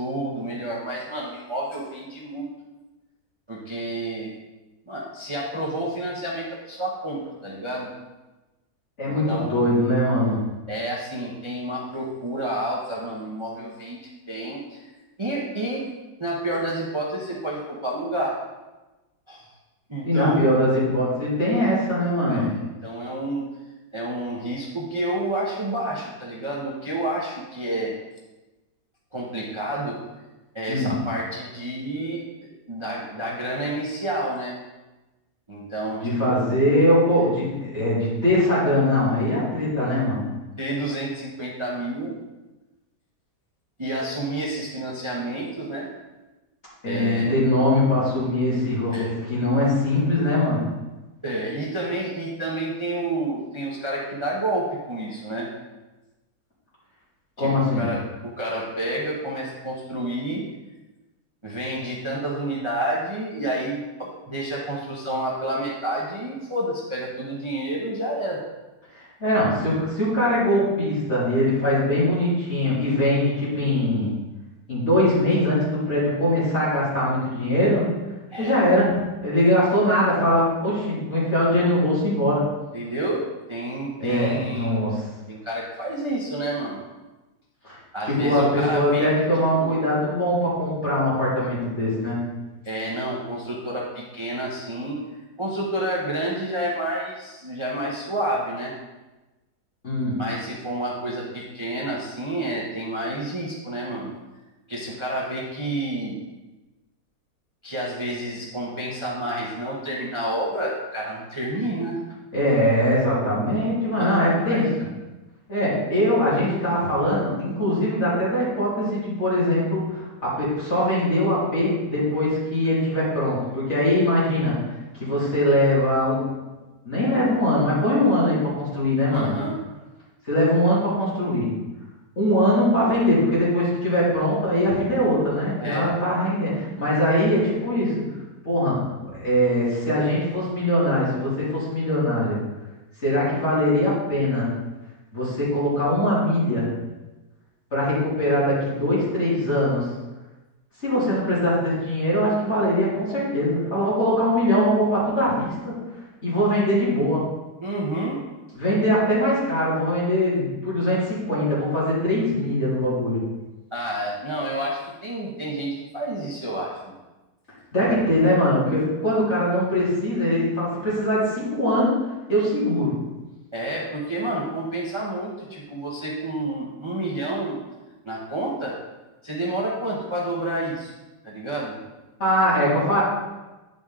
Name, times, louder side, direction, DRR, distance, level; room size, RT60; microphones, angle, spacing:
voice 1, 0.0-2.5 3.5-4.3 4.9-7.9 9.1-9.6 10.7-14.8 15.2-15.8 16.2-18.3 19.3-19.5 19.9-20.4 22.3-23.5 23.9-27.9 29.1-30.0 30.5-32.2 32.7-34.5 35.5-36.4 40.6-42.2 43.8-45.9 46.9-47.3 48.9-49.1 51.2-55.5 57.4-57.5 57.8-60.4 61.4-68.4 78.3-78.6 82.7-83.2 83.5-84.8 85.3-86.8 87.9-89.1 89.6-89.7 92.6-95.0 95.4-98.7 100.2-104.1 104.7-106.2 107.6-112.0 113.8-114.6 129.1-129.5 135.6-136.0 157.6-158.2 163.7-166.9 173.5-177.6 178.0-178.8 179.2-180.9 181.2-181.8, right 1 dB, 20° right, -4 dB, 0.9 m, -29 dB
voice 2, 9.0-10.4 20.0-22.5 30.7-30.9 36.0-40.2 46.8-50.7 57.4-57.9 68.9-74.1 74.7-77.9 78.4-82.5 84.0-85.0 87.6-87.8 88.0-92.2 99.8-100.2 112.3-114.7 115.5-124.6 125.0-126.2 126.8-129.3 130.2-131.5 132.2-138.0 138.4-142.4 143.0-144.5 145.1-146.7 147.7-149.9 150.8-155.8 156.2-157.3 158.5-163.2 167.7-172.0 172.3-173.0 182.2-183.0, left 1 dB, 45° left, -8 dB, 3.1 m, -22 dB
9.5 x 5.3 x 3.7 m, 1.1 s
omnidirectional pair, 1.7 m